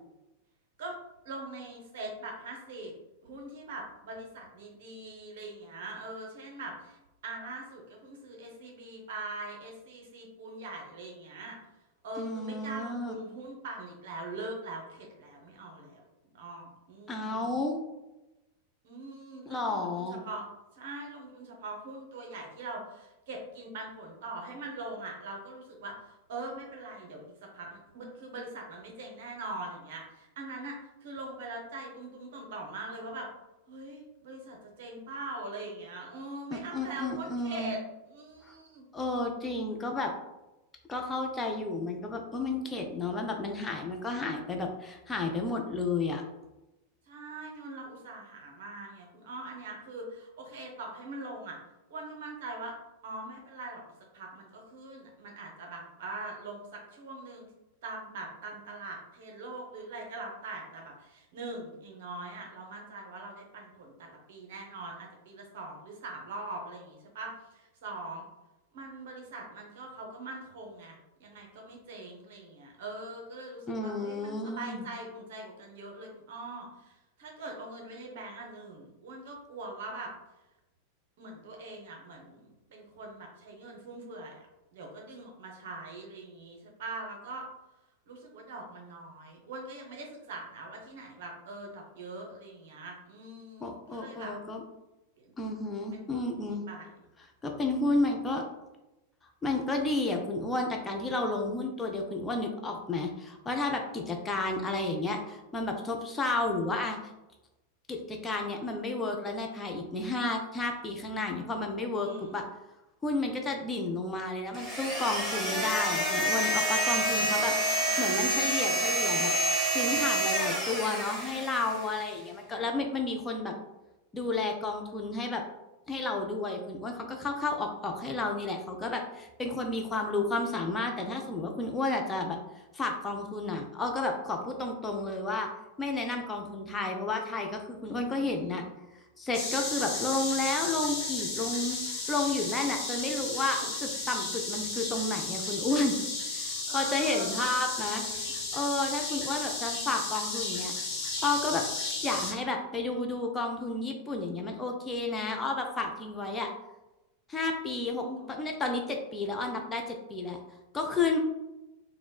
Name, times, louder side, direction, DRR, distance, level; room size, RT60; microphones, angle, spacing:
voice 1, 1.2-2.9 3.2-11.6 12.0-16.1 16.3-17.6 18.8-20.4 20.7-33.3 33.7-37.8 38.1-38.8 47.1-51.6 51.9-52.7 53.0-53.8 54.1-57.5 57.8-68.3 68.7-80.1 81.2-84.5 84.7-87.5 88.1-94.3 95.2-95.3 95.9-96.9 112.0-112.4 116.9-118.0 137.8-138.7 139.9-140.4 143.6-143.7 146.7-148.3 158.0-158.3, right 2 dB, 55° right, 1 dB, 0.7 m, -42 dB
voice 2, 12.2-13.2 17.1-17.8 19.5-20.2 36.5-37.8 38.9-40.1 40.9-46.2 73.7-74.8 93.6-94.6 95.4-96.6 97.4-98.4 99.4-107.0 107.9-112.4 113.0-119.3 119.7-123.5 124.1-125.4 125.9-132.4 132.7-135.5 135.8-138.6 139.2-146.0 146.3-150.7 151.2-151.6 152.0-156.5 157.3-160.4 160.7-161.2, left 2 dB, 15° left, 1 dB, 0.4 m, -32 dB
sound 1, 114.5-121.9, right 1 dB, 5° right, 0.9 m, -28 dB
sound 2, 139.3-152.3, left 3 dB, 45° left, 0.9 m, -34 dB
4.1 x 2.1 x 2.3 m, 0.99 s
figure-of-eight pair, 90°, 0 cm